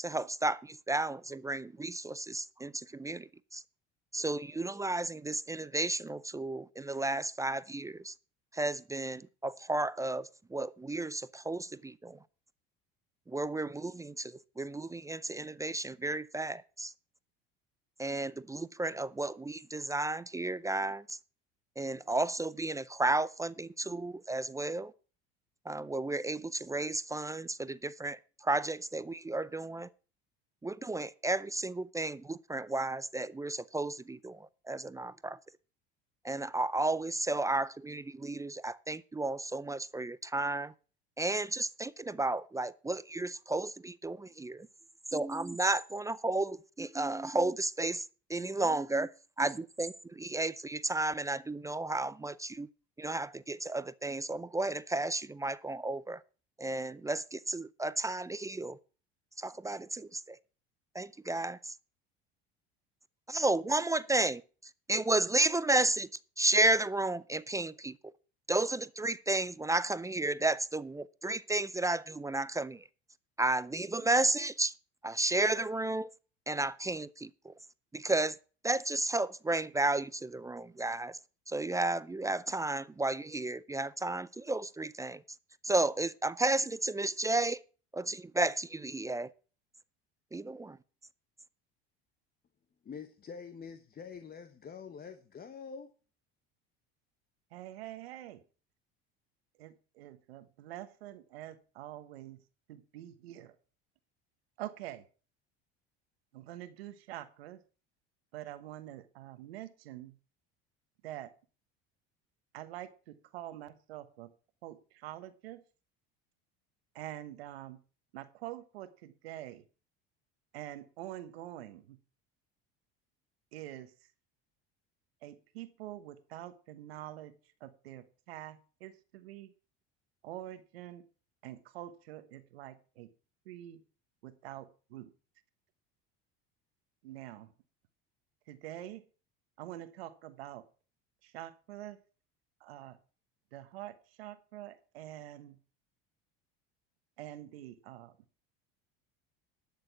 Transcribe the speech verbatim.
to help stop youth violence and bring resources into communities. So utilizing this innovational tool in the last five years has been a part of what we're supposed to be doing. Where we're moving to, we're moving into innovation very fast. And the blueprint of what we designed here, guys, and also being a crowdfunding tool as well, uh, where we're able to raise funds for the different projects that we are doing. We're doing every single thing blueprint-wise that we're supposed to be doing as a nonprofit. And I always tell our community leaders, I thank you all so much for your time and just thinking about like what you're supposed to be doing here. So I'm not going to hold uh, hold the space any longer. I do thank you, E A, for your time, and I do know how much you you know have to get to other things. So I'm gonna go ahead and pass you the mic on over, and let's get to a time to heal. Talk about it Tuesday. Thank you, guys. Oh, one more thing. It was leave a message, share the room, and ping people. Those are the three things when I come in here. That's the three things that I do when I come in. I leave a message, I share the room, and I ping people because that just helps bring value to the room, guys. So you have you have time while you're here. If you have time, do those three things. So is, I'm passing it to Miss J or to you back to you, E A. Either one. Miss J, Miss J, let's go, let's go. Hey, hey, hey. It is a blessing as always to be here. Okay. I'm going to do chakras, but I want to uh, mention that I like to call myself a quotologist. And um, my quote for today and ongoing is, a people without the knowledge of their past history, origin, and culture is like a tree without roots. Now, today, I want to talk about chakras, uh, the heart chakra and and the uh,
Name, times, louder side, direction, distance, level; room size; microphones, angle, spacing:
voice 1, 0.0-3.6 4.1-8.1 8.5-12.2 13.3-16.9 18.0-21.2 21.8-24.9 25.7-29.9 30.6-35.4 36.2-40.7 41.2-44.7 45.1-49.1 49.4-52.7 53.0-56.2 56.6-58.8 59.4-60.4 60.9-61.7 63.3-64.4 64.9-66.1 66.4-68.0 68.5-72.8 73.4-74.7 75.0-76.1 76.5-77.5 77.9-78.4 78.6-81.2 81.5-85.2 85.6-87.6 87.9-89.3 90.3-90.8, right 2 dB, 10° right, 0.4 m, -33 dB
voice 2, 92.8-95.9, left 6 dB, 30° left, 1.0 m, -46 dB
voice 3, 97.5-98.4 99.6-102.4 102.7-103.6 104.6-105.0 106.3-107.6 108.3-110.2 111.0-111.3 112.5-114.3 114.6-115.6 116.9-117.8 118.1-119.6 120.5-122.0 123.5-124.1 125.2-127.3 127.6-129.5 130.2-131.0 131.4-133.1 133.4-133.8 134.2-135.1 137.0-137.5 138.5-139.0 139.6-140.6 141.2-142.0 142.6-143.0 143.5-145.6 147.2-148.1, right 14 dB, 85° right, 1.3 m, -46 dB
12.0 x 6.8 x 5.9 m
hypercardioid pair, 85°, 30 cm